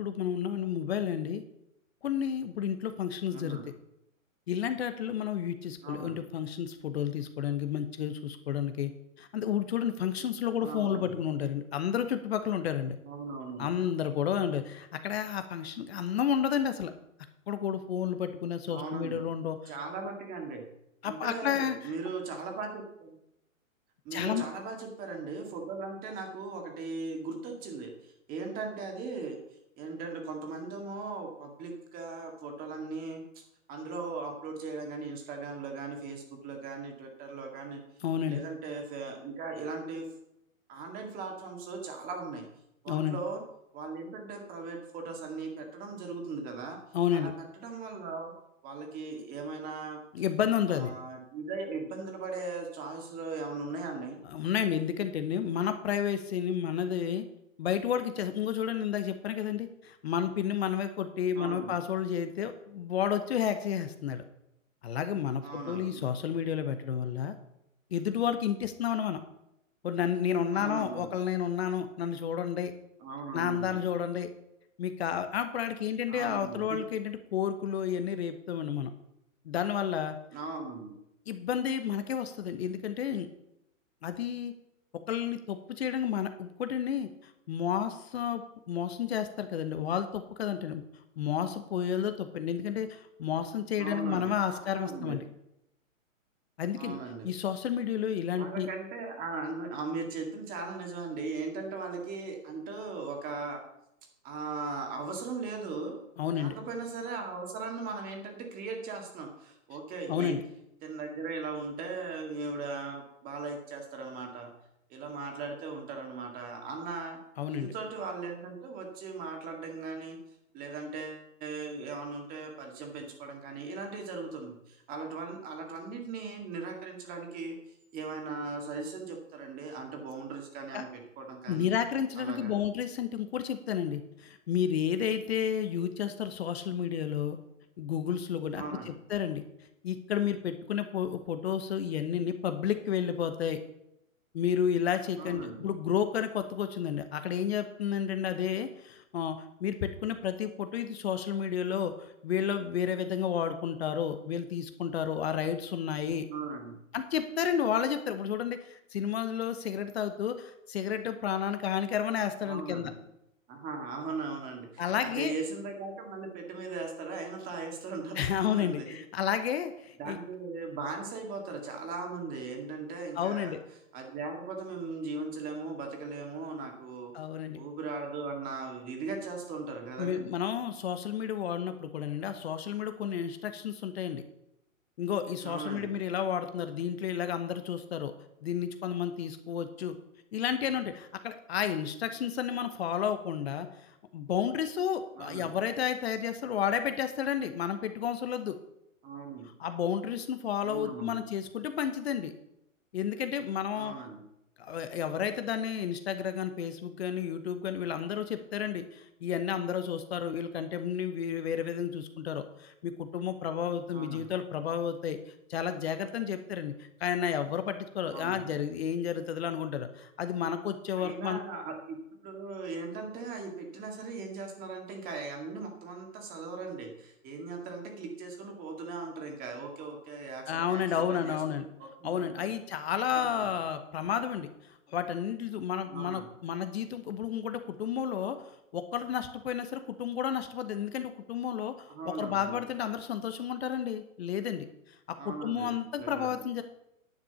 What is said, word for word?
ఇప్పుడు మనం ఉన్నామండి మొబైల్ అండి. కొన్ని ఇప్పుడు ఇంట్లో ఫంక్షన్స్ హ్మ్. జరుగుతాయి. ఇలాంటి ఆటిల్లో మనం యూజ్ చేసుకోవాలి. అంటే అవునండి. ఫంక్షన్స్ ఫోటోలు తీసుకోవడానికి, మంచిగా చూసుకోవడానికి. అంటే ఇప్పుడు చూడండి ఫంక్షన్స్‌లో కూడా ఫోన్‌లు అవునండి. పట్టుకొని ఉంటారండి. అందరూ చుట్టుపక్కల ఉంటారండి. అవునవును. అందరూ కూడా అండి. అక్కడ ఆ ఫంక్షన్‌కి అందం ఉండదండి అసల. అక్కడ కూడా ఫోన్‌లు పట్టుకొని సోషల్ అవునండి. మీడియాలో ఉండడం. చాలా మట్టికండి. అప్ అంటే అక్కడ మీరు చాలా బా చెప్పారు. మీరు చాలా మ చాలా బా చెప్పారండి. ఫోటోలంటే నాకు ఒకటి గుర్తొచ్చింది. ఏంటంటే అది ఏంటంటే కొంతమందేమో పబ్లిక్‌గా ఫోటోలన్నీ అందులో అప్‌లోడ్ చేయడం గాని, ఇన్‌స్టాగ్రామ్‌లో గాని, ఫేస్‌బుక్‌లో గాని, ట్విట్టర్‌లో గాని అవునండి. లేదంటే ఫే ఇంకా ఇలాంటి ఫ్ ఆన్‌లైన్ ప్లాట్‌ఫార్మ్స్ చాలా ఉన్నాయి. వాటిలో అవునండి. వాళ్ళేంటంటే ప్రైవేట్ ఫోటోస్ అన్నీ పెట్టడం జరుగుతుంది కదా! అలా అవునండి. పెట్టడం వల్ల వాళ్ళకి ఏమైనా ఇబ్బందుంటది. ఆహ్, ఇదే ఇబ్బందులు పడే చాయిస్‌లు ఏమన్నా ఉన్నాయా అండి? ఉన్నాయండి. ఎందుకంటే అండి, మన ప్రైవసీని మనది బయట వాడికి ఇచ్చేస్తాం. ఇంగో చూడండి ఇందాక చెప్పాను కదండీ! మన పిన్ మనమే కొట్టి, మనమే అవునండి. పాస్వర్డ్‌లు చేరితే వాడొచ్చి హ్యాక్ చేసేస్తున్నాడు. అలాగే మన ఫోటోలు ఈ అవునవును. సోషల్ మీడియాలో పెట్టడం వల్ల ఎదుటి వాడికి ఇంటిస్తున్నామండి మనం. ఇప్పుడు నన్ను నేనున్నాను, అవునవును. ఒకళ్ళు నేనున్నాను, నన్ను చూడండి, నా అవునవునండి. అందాలు చూడండి, మీకు కా ఆ! ఇప్పుడు ఆడికేంటంటే అవతల అవునండి. వాళ్ళకేంటంటే కోరికలు ఇయన్నీ రేపుతామండి మనం. దానివల్ల అవునండి. ఇబ్బంది మనకే వస్తదండి. ఎందుకంటే అది ఒకళ్ళని తప్పు చేయడానికి మన ఇంకోటండి మోసం మోసం చేస్తారు కదండీ! వాళ్ళు తప్పు కాదంటాను. మోసపోయేళ్ళదే తప్పండి. ఎందుకంటే మోసం చేయడానికి అవునండి. మనమే ఆస్కారం అవునండి. ఇస్తామండి. అందుకని అవునండి. ఈ సోషల్ మీడియాలో ఇలాంటి వాళ్ళకంటే ఆ! అన్ ఆ! మీరు చెప్పింది చాలా నిజమండి. ఏంటంటే వాళ్ళకి అంటూ ఒక ఆహ్, అవసరం లేదు. అవునండి. లేకపోయినా సరే ఆ అవసరాన్ని మనం ఏంటంటే క్రియేట్ చేస్తున్నాం. ఓకే. ఈ అవునండి. తిన దగ్గర ఇలా ఉంటే ఈవిడ బా లైక్ చేస్తారనమాట. ఇలా మాట్లాడితే ఉంటారనమాట. అన్న అవునండి. ఇదితోటి వాళ్ళేంటంటే వచ్చి మాట్లాడడం గాని, లేదంటే ఏమన్నా ఉంటే పరిచయం పెంచుకోవడం కానీ ఇలాంటివి జరుగుతుంది. అలాంటివన్ అలాంటివన్నిటిని నిరాకరించడానికి ఏమైనా సజెషన్ చెప్తారండి? అంటే బౌండరీస్ కానీ ఆహ్, ఏమైనా పెట్టుకోవడం కానీ నిరాకరించడానికి అలాగా? బౌండరీస్ అంటే ఇంకోటి చెప్తానండి. మీరేదైతే యూజ్ చేస్తారో సోషల్ మీడియాలో, గూగుల్స్‌లో కూడా అక్కడ ఆ! చెప్తారండి. ఇక్కడ మీరు పెట్టుకునే ఫో ఫోటోస్ ఇయన్నీని పబ్లిక్‌కి వెళ్ళిపోతాయి. మీరు ఇలా చేయకండి. అవునండి. ఇప్పుడు గ్రోక్ అని కొత్తగొచ్చిందండి. అక్కడ ఏం చెప్తుందంటేండి అదే ఆహ్, మీరు పెట్టుకునే ప్రతి ఫోటో ఇది సోషల్ మీడియాలో వీళ్ళు వేరే విధంగా వాడుకుంటారు. వీళ్ళు తీసుకుంటారు. ఆ రైట్స్ ఉన్నాయి. అవునండి. అని చెప్తారండి. వాళ్ళే చెప్తారు. ఇప్పుడు చూడండి సినిమాల్లో సిగరెట్ తాగుతూ సిగరెట్ ప్రాణానికి హానికరమని ఏస్తాడండి కింద. అవునండి. ఆహా! అవునవునండి. అది అలాగే ఏసిందే కాక మళ్ళీ పెట్టె మీద ఏస్తారు. అయినా తాగేస్తూ ఉంటారు అవునండి. చాలామంది. అలాగే ఈ దానికి బానిసైపోతారు చాలామంది. ఏంటంటే ఇంకా అవునండి. అది లేకపోతే మేము జీవించలేము, బతకలేము, నాకు అవునండి. ఊపిరాడదు అన్న ఇదిగా చేస్తూ ఉంటారు మీ కదండీ! మనం సోషల్ మీడియా వాడినప్పుడు కూడానండి, ఆ సోషల్ మీడియా కొన్ని ఇన్‌స్ట్రక్షన్స్ ఉంటాయండి. ఇంగో ఈ సోషల్ మీడియా అవునండి. మీరు ఇలా వాడుతున్నారు. దీంట్లో ఇలాగ అందరూ చూస్తారు. దీని నుంచి కొంతమంది తీసుకోవచ్చు. ఇలాంటియన్నీ ఉంటాయి. అక్కడ ఆ ఇన్‌స్ట్రక్షన్స్ అన్ని మనం ఫాలో అవ్వకుండా బౌండరీసు అవును. ఎవరైతే అయి తయారు చేస్తాడో వాడే పెట్టేస్తాడండి. మనం పెట్టుకోవసరం లేదు. అవును. ఆ బౌండరీస్‌ని ఫాలో అవుతూ అవునవును. మనం చేసుకుంటే మంచిదండి. ఎందుకంటే మనం అవునండి. ఆహ్, ఎవరైతే దాన్ని ఇన్‌స్టాగ్రామ్ గాని, ఫేస్‌బుక్ గాని, యూట్యూబ్ గాని వీళ్ళందరూ చెప్తారండి. ఇయన్నీ అందరూ చూస్తారు. వీళ్ళ కంటెంట్‌ని వే వేరే విధంగా చూసుకుంటారు. మీ కుటుంబం ప్రభావితం, మీ అవునండి. జీవితాలు ప్రభావితమవుతాయి. చాలా జాగ్రత్త అని చెప్తారండి. కానీ ఎవ్వరు పట్టించుకోరు. ఆ! అవును. జరి ఏం జరుగుతదిలే అనుకుంటారు. అది మనకొచ్చే వరకు అయినా మనం ఆహ్, ఇప్పుడు ఏంటంటే అయి పెట్టినా సరే ఏం చేస్తున్నారంటే ఇంకా అయన్నీ మొత్తం అంతా చదవరండి. ఏం చేస్తారంటే క్లిక్ చేసుకుంటూ పోతూనే ఉంటారింకా. ఓకే. ఓకే. ఆ! యాక్సెప్ట్, అవునండి. యాక్సెప్ట్ అవునండి. అనేసి అవునండి. పోతూనే అవునండి. అయి ఉంటారు. చాలా ఆ! ప్రమాదమండి. వాటన్నిటి చు మన మన అవునండి. మన జీవితం ఇప్పుడు ఇంకోటి కుటుంబంలో ఒక్కరు నష్టపోయినా సరే కుటుంబం కూడా నష్టపోద్ది. ఎందుకంటే కుటుంబంలో ఒకరు అవునవును. బాధపడుతుంటే అందరూ సంతోషంగా ఉంటారండి? లేదండి. ఆ కుటుంబం అవునండి. అంతా లేదు. ప్రభావితం జ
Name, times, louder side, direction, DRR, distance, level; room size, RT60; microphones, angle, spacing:
voice 1, 0.0-1.4 2.0-3.6 4.5-8.9 9.2-13.0 13.6-16.9 17.5-19.7 21.0-21.9 24.1-24.5 38.0-38.4 42.9-43.2 46.9-47.3 50.1-50.9 54.2-57.2 57.6-64.2 64.8-67.4 67.9-69.2 69.8-72.7 73.3-74.3 74.8-78.9 79.4-80.1 81.3-83.3 84.0-84.5 85.1-88.4 88.7-90.8 91.2-95.2 96.6-97.0 97.2-98.7 106.2-106.5 110.1-110.4 117.4-117.7 130.7-130.8 131.5-137.4 137.8-139.4 139.8-143.6 144.3-156.3 156.9-162.9 164.8-165.3 168.1-170.2 173.1-173.6 177.1-177.6 180.0-184.2 185.0-188.1 188.4-189.9 190.3-198.6 199.6-202.3 202.9-203.9 204.6-215.2 215.5-221.4 230.5-231.7 232.0-238.4 238.7-246.6, left 9 dB, 50° left, 9 dB, 1.1 m, -31 dB
voice 2, 3.3-3.7 5.8-6.2 10.6-11.1 13.0-13.7 18.7-19.2 19.7-20.6 21.0-23.2 24.1-27.9 28.3-29.4 29.8-33.4 33.7-37.8 38.3-40.1 40.7-42.4 42.8-43.4 43.7-46.8 47.1-47.3 47.6-48.3 48.6-50.0 50.7-54.2 61.4-61.8 65.4-66.0 70.5-71.1 73.0-73.8 76.1-76.6 80.3-81.0 93.8-95.2 96.8-97.3 98.4-103.6 104.2-106.0 106.4-110.4 110.8-114.5 114.9-117.2 117.5-120.2 120.5-127.6 127.9-131.7 132.2-132.5 138.5-138.9 145.2-145.7 156.3-156.8 162.4-162.9 163.5-168.9 170.0-173.6 173.9-177.1 177.6-180.3 185.4-185.9 195.2-195.5 199.0-199.5 200.6-201.2 203.7-204.2 213.9-214.3 218.1-218.5 221.0-231.4 231.8-232.5 233.1-233.5 235.9-236.3 241.9-242.6 245.2-245.7 246.0-246.4, right 4 dB, 20° right, 3 dB, 2.0 m, -38 dB
10.5 x 6.0 x 7.0 m, 0.81 s
hypercardioid pair, 145°, 40 cm